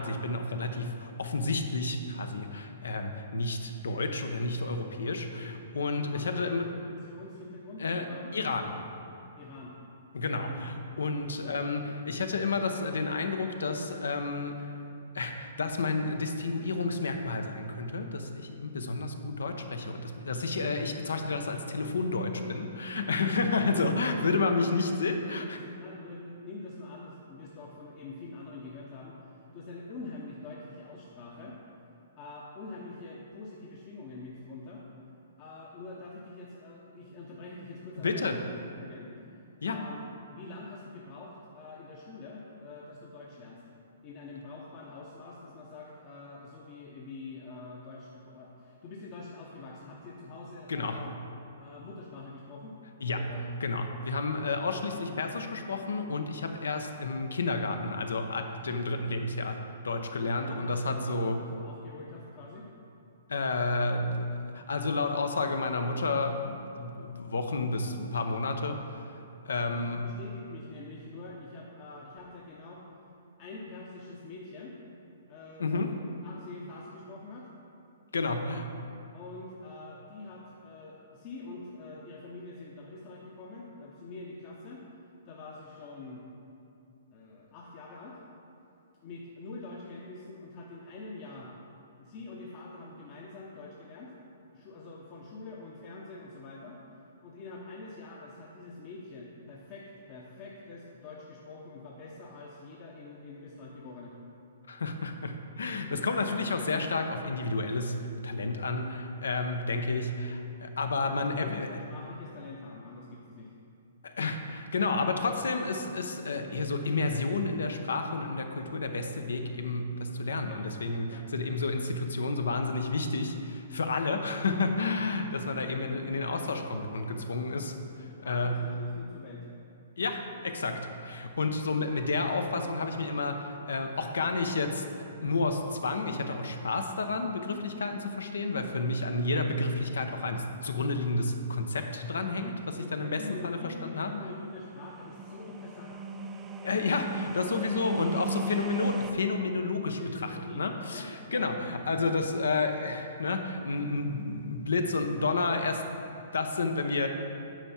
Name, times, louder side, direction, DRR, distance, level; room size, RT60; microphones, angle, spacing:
voice 1, 0.0-6.7 7.8-8.1 8.3-8.7 10.1-14.7 15.1-25.6 38.0-38.4 39.6-39.8 50.7-51.0 53.0-53.3 53.6-59.6 59.8-61.4 63.3-64.3 64.5-69.2 69.5-70.1 75.6-75.9 78.1-78.7 104.7-111.7 114.0-128.7 130.0-134.8 135.2-144.1 146.6-157.1, left 3 dB, 90° left, 6 dB, 0.7 m, -31 dB
voice 2, 5.8-8.4 9.4-9.7 10.5-11.8 23.7-23.9 24.3-31.6 32.2-34.9 35.4-38.3 38.8-39.4 39.7-43.6 44.0-51.1 51.6-52.7 53.1-53.4 60.3-62.7 69.7-72.8 73.4-74.8 75.3-77.5 79.1-84.8 85.3-86.2 87.1-88.2 89.0-91.5 92.0-94.1 94.5-96.8 97.2-104.2 111.3-113.5 120.5-120.6 121.1-121.3 128.2-129.5 142.7-146.0 150.0-151.8, left 3 dB, 40° left, -3 dB, 0.8 m, -45 dB
sound 1, 144.5-149.1, right 3 dB, 15° right, 0.4 m, -36 dB
9.0 x 4.8 x 4.2 m, 2.6 s
hypercardioid pair, 145°, 0 cm